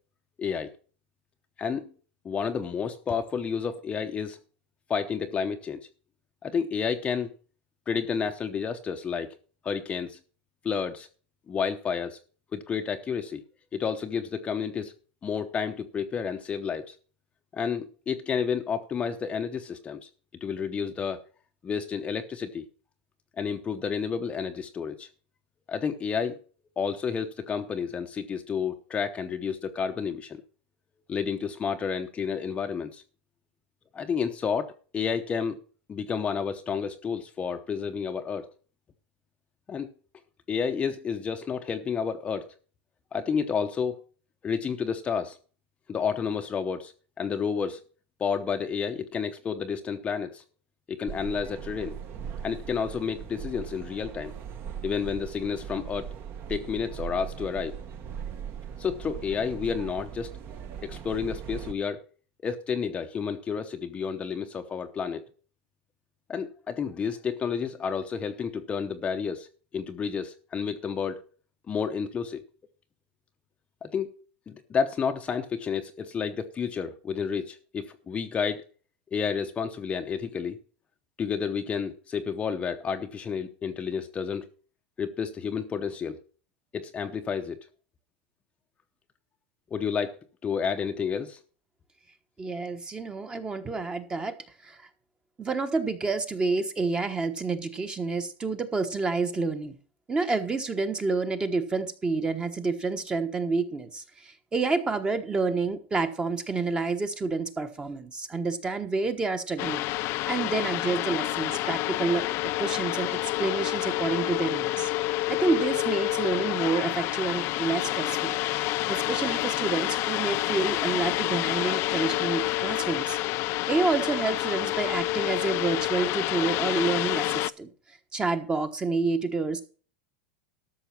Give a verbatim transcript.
A I. And one of the most powerful use of A I is fighting the climate change. I think A I can predict the natural disasters like hurricanes, floods, wildfires with great accuracy. It also gives the communities more time to prepare and save lives. And it can even optimize the energy systems. It will reduce the waste in electricity and improve the renewable energy storage. I think A I also helps the companies and cities to track and reduce the carbon emission, leading to smarter and cleaner environments. I think, in short, A I can become one of our strongest tools for preserving our Earth. And A I is, is just not helping our Earth. I think it also reaching to the stars, the autonomous robots and the rovers powered by the A I. It can explore the distant planets. It can analyze the terrain, and it can also make decisions in real time, even when the signals from Earth take minutes or hours to arrive. So through A I, we are not just exploring the space; we are extending the human curiosity beyond the limits of our planet. And I think these technologies are also helping to turn the barriers into bridges and make the world more inclusive. I think th- that's not a science fiction. It's it's like the future within reach. If we guide A I responsibly and ethically, together we can shape a world where artificial in- intelligence doesn't replace the human potential. It amplifies it. Would you like to add anything else? Yes, you know, I want to add that one of the biggest ways A I helps in education is through the personalized learning. You know, every student learn at a different speed and has a different strength and weakness. A I powered learning platforms can analyze a student's performance, understand where they are struggling, and then address the lessons, practical le- questions, and explanations according to their needs. I think this makes learning more effective and less stressful, especially for students who may feel left behind in traditional classrooms. A I also helps students by acting as a virtual tutor or learning assistant. Chat box and A I tutors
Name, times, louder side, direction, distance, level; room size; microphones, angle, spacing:
voice 1, 0.4-0.7 1.6-1.9 2.2-4.4 4.9-5.9 6.4-7.3 7.9-9.3 9.6-10.2 10.6-11.1 11.5-12.2 12.5-13.4 13.7-14.9 15.2-16.9 17.5-20.1 20.4-21.2 21.6-22.6 23.4-25.1 25.7-26.4 26.8-30.4 31.1-33.0 33.9-35.6 35.9-38.5 39.7-39.9 40.5-42.5 43.1-44.0 44.4-45.4 45.9-46.9 47.2-47.8 48.2-50.4 50.9-51.9 52.4-54.3 54.8-56.1 56.5-57.7 58.8-60.3 60.8-62.0 62.4-65.2 66.3-69.5 69.7-71.2 71.7-72.4 73.8-74.2 74.5-78.7 79.1-80.6 81.2-84.5 85.0-86.2 86.7-87.6 89.7-91.4, left 6 dB, 20° left, 0.8 m, -30 dB
sound 1, 51.1-61.7, right 8 dB, 35° right, 1.2 m, -39 dB
voice 2, 92.4-94.3 94.6-94.9 95.4-99.7 100.1-112.2 112.6-113.1 113.4-114.9 115.3-118.3 118.9-123.2 123.7-127.7 128.1-129.6, right 3 dB, 15° right, 1.2 m, -29 dB
sound 2, 109.6-127.5, left 19 dB, 40° left, 0.4 m, -28 dB
13.0 x 6.3 x 5.9 m
supercardioid pair, 145°, 6 cm